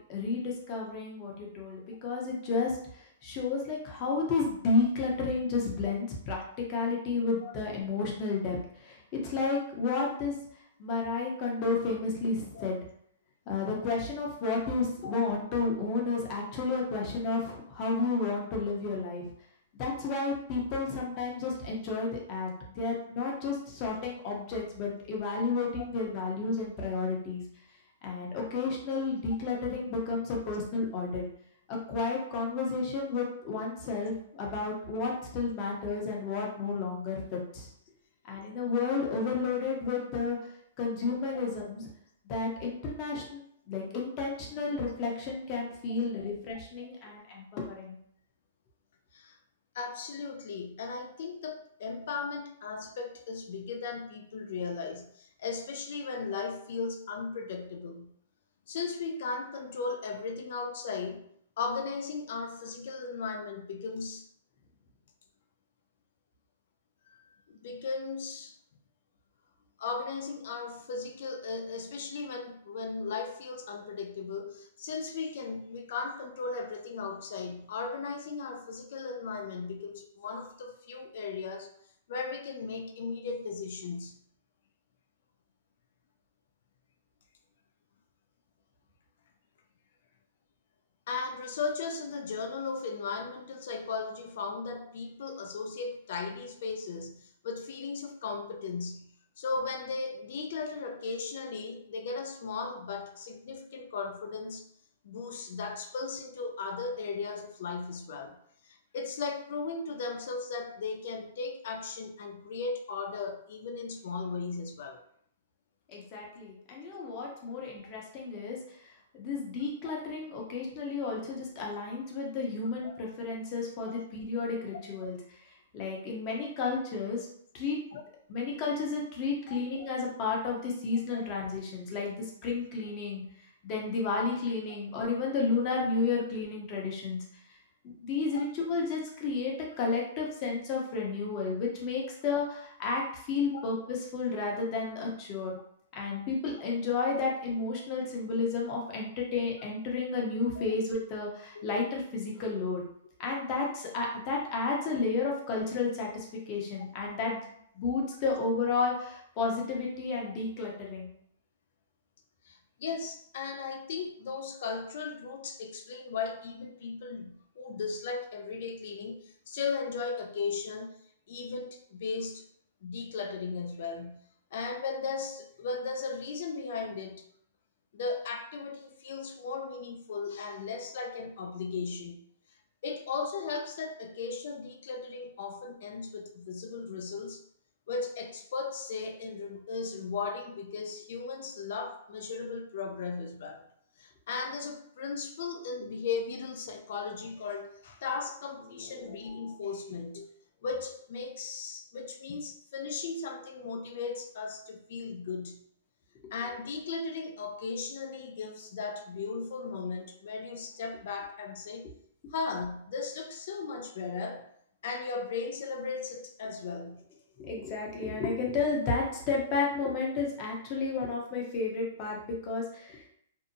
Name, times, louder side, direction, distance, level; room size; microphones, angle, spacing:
voice 1, 0.1-10.3 10.8-12.8 13.5-19.3 19.7-27.4 28.0-31.2 31.7-37.7 38.2-40.4 40.8-41.9 42.3-43.4 43.7-48.0 115.9-118.6 119.1-125.2 125.7-127.3 127.5-127.8 128.3-133.2 133.6-137.2 137.8-145.6 145.9-152.8 153.2-157.4 157.8-161.1 198.8-199.1 199.4-199.5 217.4-223.1, left 4 dB, 35° left, 0.7 m, -32 dB
voice 2, 49.7-58.1 58.7-61.3 61.6-64.3 67.1-68.6 69.8-81.7 82.1-84.2 91.1-104.7 105.0-108.4 108.7-115.0 119.8-120.0 122.8-123.0 127.9-128.0 129.5-129.9 131.1-131.3 131.9-132.0 143.5-143.6 150.6-150.7 151.5-151.7 162.5-170.9 171.3-172.5 172.8-174.2 174.5-177.3 177.9-182.2 182.8-187.4 187.9-193.7 194.0-200.3 200.6-205.6 206.3-211.9 212.3-214.5 214.8-217.1, left 4 dB, 60° left, 0.4 m, -36 dB
2.6 x 2.1 x 2.6 m
hypercardioid pair, 150°, 0 cm